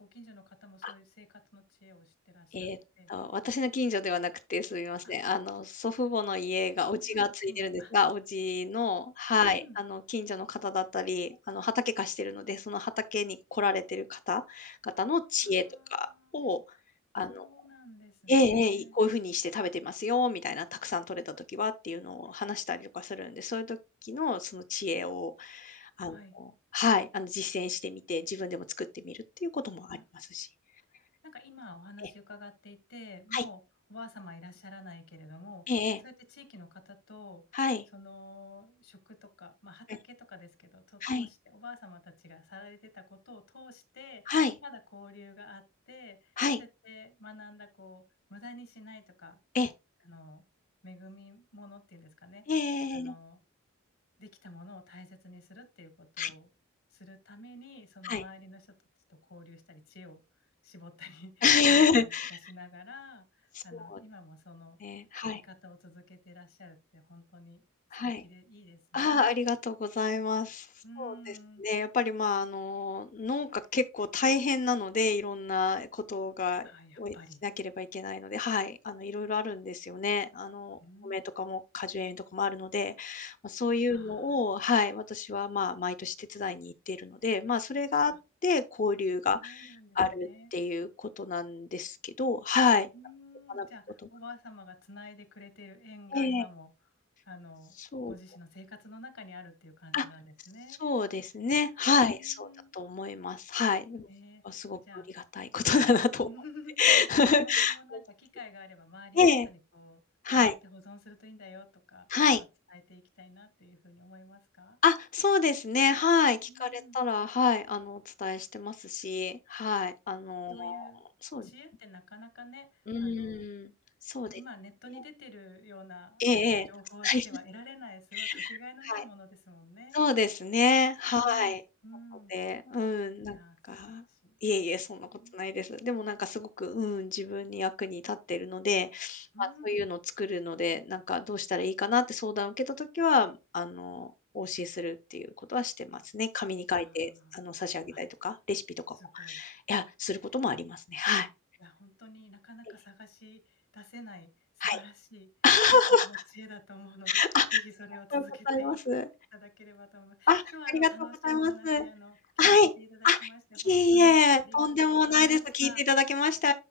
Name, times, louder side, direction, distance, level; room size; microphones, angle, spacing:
voice 1, 0.0-2.7 3.0-3.1 5.0-5.1 7.0-7.9 9.5-9.8 15.4-16.4 17.3-18.9 26.1-26.3 29.9-30.1 31.2-33.6 33.9-35.8 36.0-37.5 37.9-44.3 44.6-48.0 48.3-49.4 50.0-50.4 50.8-52.5 52.9-53.4 54.2-56.5 56.9-58.7 59.1-60.2 60.6-64.8 65.2-67.6 68.0-69.3 70.8-71.6 76.6-77.4 80.8-81.2 83.9-84.4 88.1-88.2 89.3-90.5 92.9-96.7 97.2-97.7 98.1-100.8 102.1-102.8 104.0-104.4 104.8-105.1 106.3-106.8 107.4-110.0 110.3-112.1 112.4-114.8 116.5-117.0 120.5-121.0 121.4-123.5 124.3-130.0 131.2-132.3 133.3-133.6 133.8-134.4 135.1-135.4 139.3-139.8 146.7-147.4 147.9-148.0 148.9-149.4 151.6-154.3 154.6-155.3 155.7-157.2 157.5-159.0 159.3-162.2 162.5-164.2 164.4-165.8, left 2 dB, 75° left, 1.4 m, -50 dB
voice 2, 3.1-15.6 15.9-16.1 16.3-16.6 17.1-17.5 18.3-23.8 24.0-30.0 30.3-30.5 33.3-33.4 35.7-36.0 37.5-37.8 41.0-41.3 44.3-44.5 46.4-46.6 49.5-49.7 52.5-53.1 56.2-56.3 58.0-58.2 61.4-62.3 63.7-64.0 64.8-65.4 67.9-68.2 68.9-70.7 71.0-71.1 71.6-76.7 77.0-77.1 77.4-88.1 88.4-89.6 90.0-92.9 93.6-93.7 96.1-96.5 97.9-98.1 99.9-100.1 100.8-102.5 102.8-104.1 104.4-106.3 106.8-108.0 109.1-109.5 110.2-110.5 112.1-112.4 114.8-120.9 121.3-121.5 122.9-123.7 124.1-124.4 126.2-126.7 127.0-127.3 128.1-128.6 128.8-129.0 129.9-131.6 132.3-133.4 133.7-134.0 134.4-144.1 144.3-148.6 148.9-151.3 154.6-154.8 155.4-156.1 157.1-157.6 158.1-159.1 160.3-160.4 160.7-160.9 161.2-161.8 162.4-162.7 163.0-163.2 163.7-166.5, left 5 dB, 35° left, 0.5 m, -28 dB
11.5 x 4.4 x 2.3 m
head